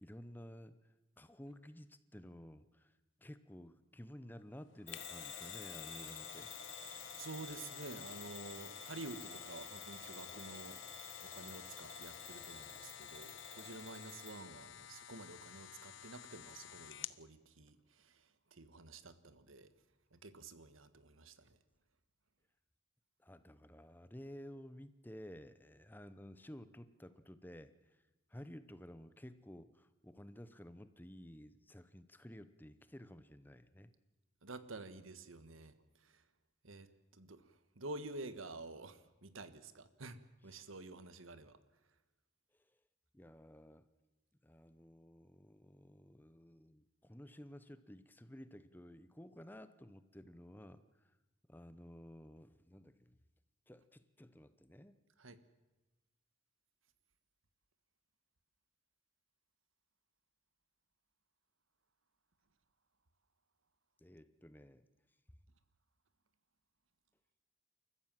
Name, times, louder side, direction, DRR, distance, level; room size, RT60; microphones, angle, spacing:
voice 1, 0.0-6.5 13.5-13.7 23.2-28.0 28.3-33.9 43.1-43.9 44.4-51.2 51.5-53.2 53.7-55.0 64.0-64.8, equal, 10° left, 13 dB, 0.8 m, -54 dB
sound 1, 4.6-17.2 17.7-17.8, left 10 dB, 70° left, 0.7 m, -52 dB
Bell / Alarm, 4.9-14.4, left 4 dB, 35° left, 3.5 m, -51 dB
voice 2, 7.2-10.8 11.2-19.7 20.1-21.6 34.4-36.2 36.6-41.6 55.2-55.4, right 2 dB, 90° right, 12 dB, 1.4 m, -50 dB
29.0 x 14.5 x 7.5 m, 1.1 s
head